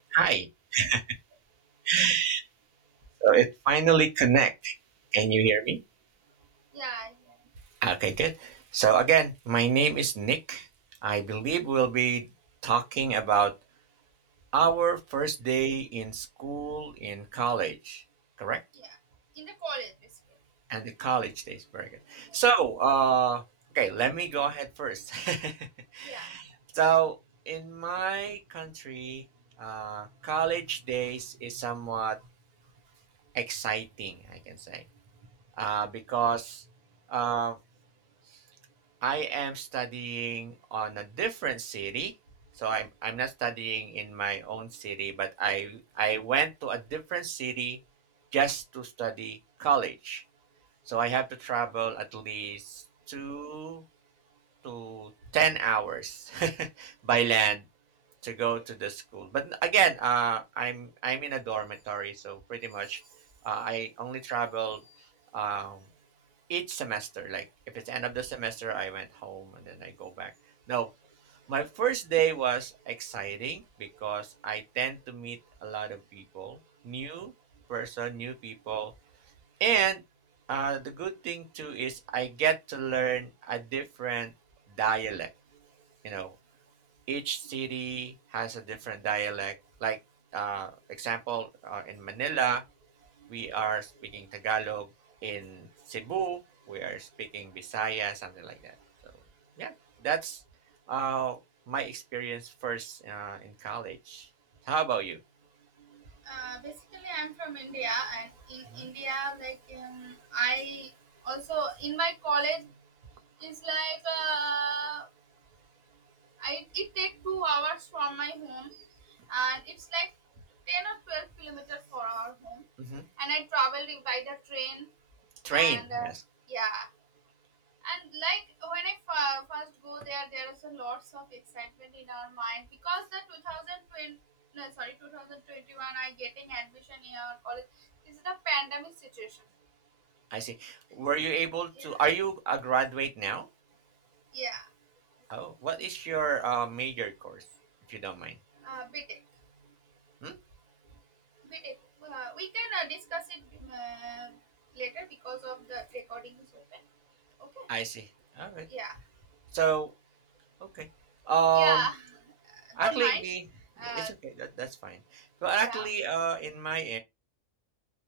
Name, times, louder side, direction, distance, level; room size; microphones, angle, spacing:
voice 1, 0.1-0.5 0.7-1.0 1.8-2.4 3.2-4.7 5.1-5.8 7.8-10.7 11.0-12.3 12.6-13.5 14.5-18.0 18.4-18.6 20.7-23.4 23.7-25.7 25.9-27.2 27.5-29.2 29.6-32.2 33.3-34.8 35.6-36.6 37.1-37.6 39.0-42.1 42.6-47.8 48.3-50.2 50.9-52.8 53.1-53.8 54.6-57.6 58.2-63.0 63.4-64.8 65.3-65.8 66.5-67.4 67.9-70.3 70.7-70.9 71.5-76.6 76.8-77.3 77.7-78.9 79.6-80.0 80.5-84.3 84.8-85.3 86.0-86.3 87.1-89.5 89.8-90.0 90.3-90.7 91.0-92.6 93.3-94.9 95.2-96.4 96.7-98.5 99.6-99.7 100.0-100.4 100.9-101.4 101.7-104.3 104.7-105.2 108.7-108.9 118.8-118.9 122.8-123.1 125.4-126.2 140.3-143.5 145.3-147.4 147.9-148.3 150.2-150.3 157.7-158.1 158.4-158.7 159.5-159.9 160.7-160.9 161.3-161.8 162.8-163.4 163.9-167.0, right 8 dB, 80° right, 1.0 m, -29 dB
voice 2, 6.7-7.1 19.4-19.9 26.0-26.3 87.5-87.6 106.3-110.9 111.2-112.7 113.4-115.1 116.4-118.7 119.3-120.1 120.7-122.6 123.2-124.8 125.5-126.1 126.5-126.9 127.8-131.2 131.5-131.7 131.9-134.1 134.5-137.6 138.2-138.9 139.2-139.3 141.8-141.9 144.3-144.6 148.6-149.2 151.4-151.7 152.0-154.3 154.8-156.4 157.6-157.7 158.7-158.9 159.6-159.7 161.5-162.0 162.7-163.2 163.8-164.1 165.6-165.9, right 5 dB, 50° right, 0.5 m, -34 dB
2.3 x 2.3 x 2.8 m
omnidirectional pair, 1.4 m